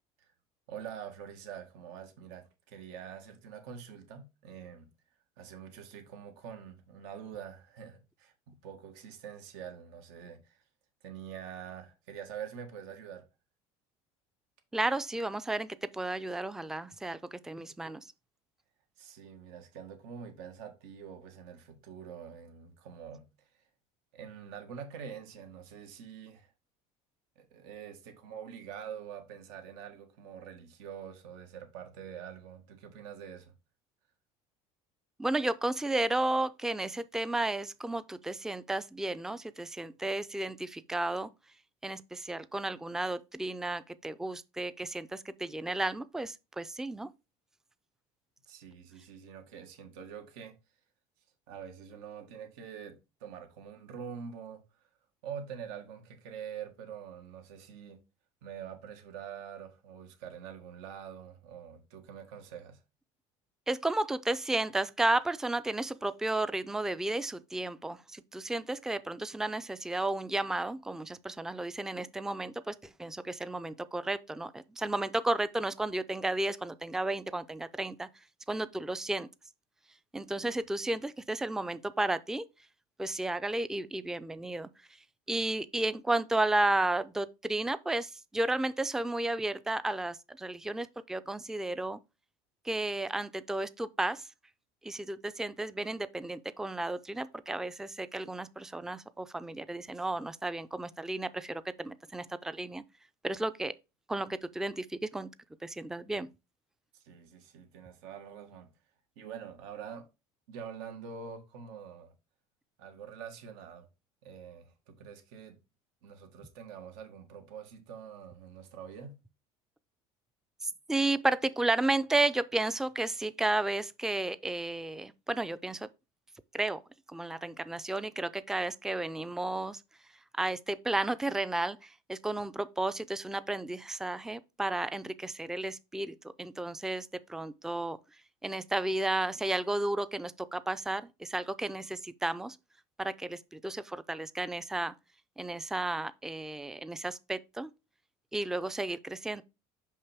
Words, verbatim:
Hola Florisa, ¿cómo vas? Mira, quería hacerte una consulta. Eh, hace mucho estoy como con una duda un poco existencial, no sé, tenía, quería saber si me puedes ayudar. Claro, sí, vamos a ver en qué te puedo ayudar. Ojalá sea algo que esté en mis manos. Sí, mira, es que ando como muy pensativo, pues en el futuro, en como, en alguna creencia, no sé si eh, esté como obligado a pensar en algo como religioso, de ser parte de algo. ¿Tú qué opinas de eso? Bueno, yo considero que en ese tema es como tú te sientas bien, ¿no? Si te sientes identificado, en especial con alguna doctrina que te guste, que sientas que te llena el alma, pues, pues sí, ¿no? Sí, sí, sí, sino que siento yo que a veces uno tiene que tomar como un rumbo o tener algo en que creer, pero no sé si me debo apresurar o o buscar en algún lado, o tú qué me aconsejas. Es como tú te sientas. Cada persona tiene su propio ritmo de vida y su tiempo. Si tú sientes que de pronto es una necesidad o un llamado, como muchas personas lo dicen en este momento, pues pienso que es el momento correcto, ¿no? O sea, el momento correcto no es cuando yo tenga diez, cuando tenga veinte, cuando tenga treinta, es cuando tú lo sientas. Entonces, si tú sientes que este es el momento para ti, pues sí, hágale y, y bienvenido. Y, y en cuanto a la doctrina, pues yo realmente soy muy abierta a las religiones porque yo considero que ante todo es tu paz y si tú te sientes bien independiente con la doctrina, porque a veces sé que algunas personas o familiares dicen, no, no está bien como esta línea, prefiero que te metas en esta otra línea, pero es lo que, con lo que tú te identifiques, con que tú te sientas bien. Sí, sí, sí, tienes toda la razón. Y bueno, ahora ya hablando como algo relacionado, eh, ¿tú crees que nosotros tengamos algún propósito en nuestra vida? Sí, particularmente yo pienso que sí, cada vez que, eh, bueno, yo pienso, creo como en la reencarnación y creo que cada vez que venimos a este plano terrenal es con un propósito, es un aprendizaje para enriquecer el espíritu. Entonces, de pronto, en esta vida, si hay algo duro que nos toca pasar, es algo que necesitamos para que el espíritu se fortalezca en esa, en esa, eh, en ese aspecto y luego seguir creciendo.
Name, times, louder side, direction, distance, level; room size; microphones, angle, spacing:
voice 1, 0.7-4.9 5.4-10.6 11.0-13.2 19.0-23.3 24.1-26.5 27.3-33.5 48.5-50.6 51.5-54.6 55.2-58.0 58.4-62.8 80.4-80.5 106.9-108.7 109.1-110.1 110.5-112.1 112.8-113.9 114.2-115.6 116.0-119.2, right 8 dB, 80° right, 1.7 m, -45 dB
voice 2, 14.7-18.0 35.2-41.3 41.8-47.1 63.7-78.1 78.5-79.3 80.1-82.5 83.0-84.7 85.3-92.0 92.6-94.2 94.8-102.8 103.2-103.7 104.1-105.3 105.6-106.3 120.6-125.9 126.5-126.8 127.1-129.8 130.4-138.0 138.4-142.6 143.0-144.9 145.4-147.7 148.3-149.4, right 2 dB, 5° right, 0.4 m, -33 dB
5.9 x 5.5 x 3.4 m
supercardioid pair, 110°, 14 cm